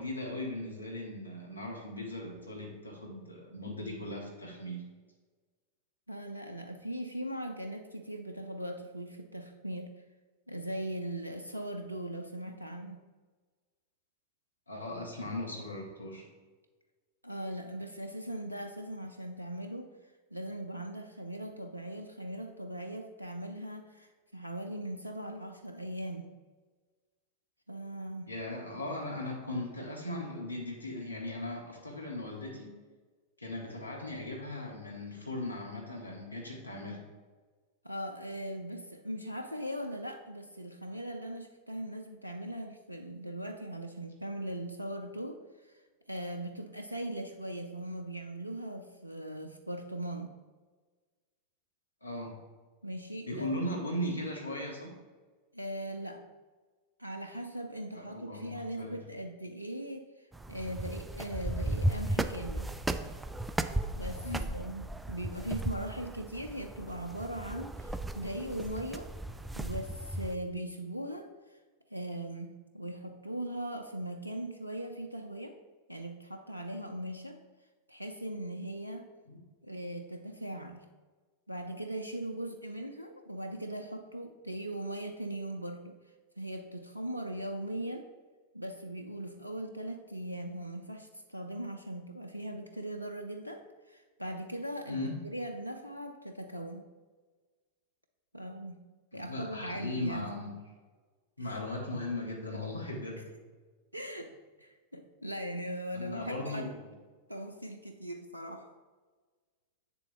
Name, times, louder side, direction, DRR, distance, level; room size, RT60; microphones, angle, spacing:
voice 1, 0.0-4.8 14.7-16.3 28.3-32.7 33.4-37.0 52.0-52.4 53.3-54.9 57.9-59.0 64.2-64.5 79.3-79.4 94.9-95.2 99.1-100.5 101.4-103.2 105.9-106.9, left 1 dB, 80° left, 0 dB, 1.3 m, -38 dB
voice 2, 6.1-9.9 10.5-13.0 17.2-19.9 20.3-26.3 27.7-28.3 37.8-45.7 46.1-50.3 52.8-53.7 55.5-56.2 57.0-62.7 64.0-64.3 64.5-69.1 69.6-71.6 71.9-75.6 75.9-77.4 77.9-79.1 79.6-80.8 81.5-86.0 86.4-88.1 88.5-96.9 98.3-98.8 99.1-100.3 101.4-101.6 103.9-104.3 104.6-106.7 107.3-108.7, right 1 dB, 85° right, 5 dB, 0.4 m, -39 dB
sound 1, 60.3-70.4, right 1 dB, 5° right, 0.3 m, -36 dB
7.9 x 6.9 x 2.7 m, 1.4 s
figure-of-eight pair, 90°, 0 cm